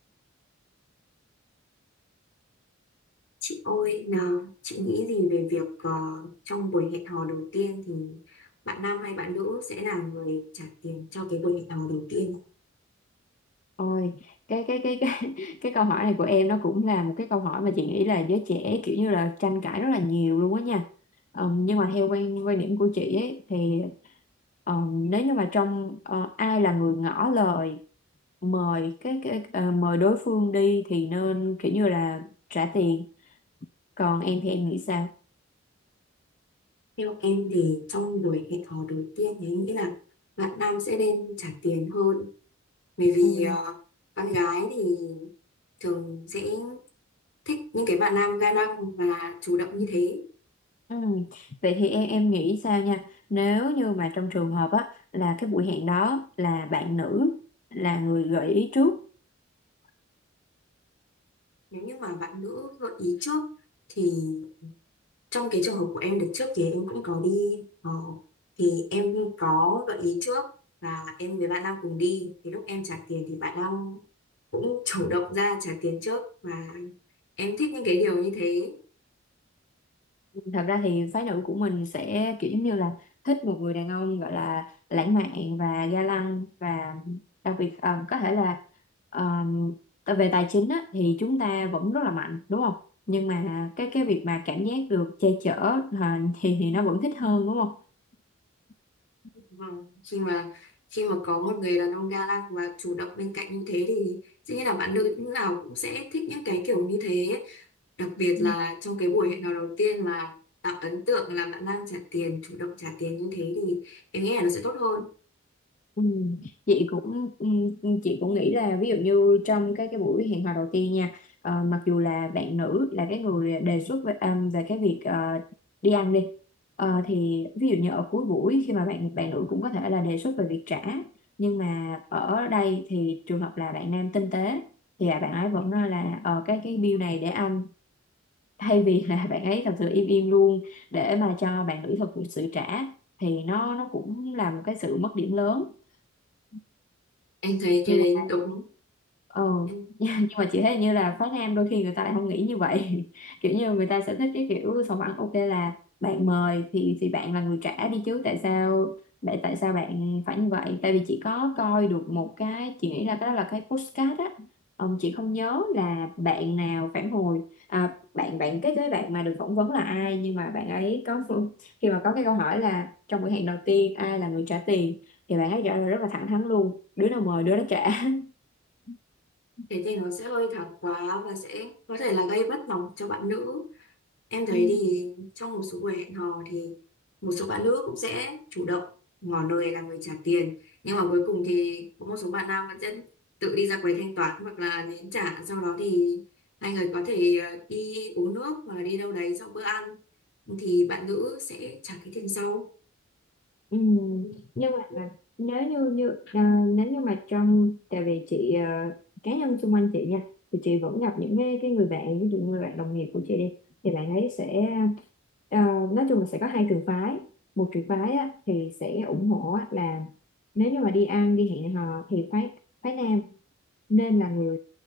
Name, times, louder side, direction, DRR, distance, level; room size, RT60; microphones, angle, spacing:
voice 1, 3.4-12.4 37.0-39.9 40.4-42.3 43.0-43.7 44.2-45.3 45.8-46.8 47.5-50.2 61.7-63.4 64.0-64.7 65.3-68.2 68.6-70.4 70.8-74.0 74.5-76.9 77.4-78.7 99.5-104.2 104.5-107.6 108.0-110.4 110.6-115.1 147.4-148.6 149.7-149.8 179.7-183.6 184.3-186.7 187.2-188.8 189.2-190.5 190.8-193.0 193.4-196.2 196.6-200.0 200.5-202.6 204.2-204.4 204.9-205.0, left 2 dB, 65° left, 6 dB, 2.5 m, -28 dB
voice 2, 13.8-20.9 21.3-24.1 24.7-27.8 28.4-33.1 34.0-35.1 43.2-43.6 49.8-50.0 50.9-57.4 57.7-59.0 80.4-87.2 87.4-88.6 89.1-89.8 90.1-92.8 93.1-97.8 108.4-108.5 116.0-125.5 125.8-126.3 126.8-131.1 131.4-134.6 135.0-137.7 138.6-142.9 143.2-145.7 147.9-148.3 149.3-149.7 150.0-158.9 159.2-164.5 164.8-178.3 178.9-179.0 179.6-179.7 184.5-184.8 203.7-204.3 204.6-205.1 205.4-209.0 209.2-210.2 210.5-213.6 213.8-215.0 215.5-217.3 217.6-220.1 220.6-222.5 222.8-223.3 223.9-224.6, left 3 dB, 40° left, 10 dB, 0.6 m, -26 dB
10.5 x 8.8 x 4.5 m, 0.39 s
head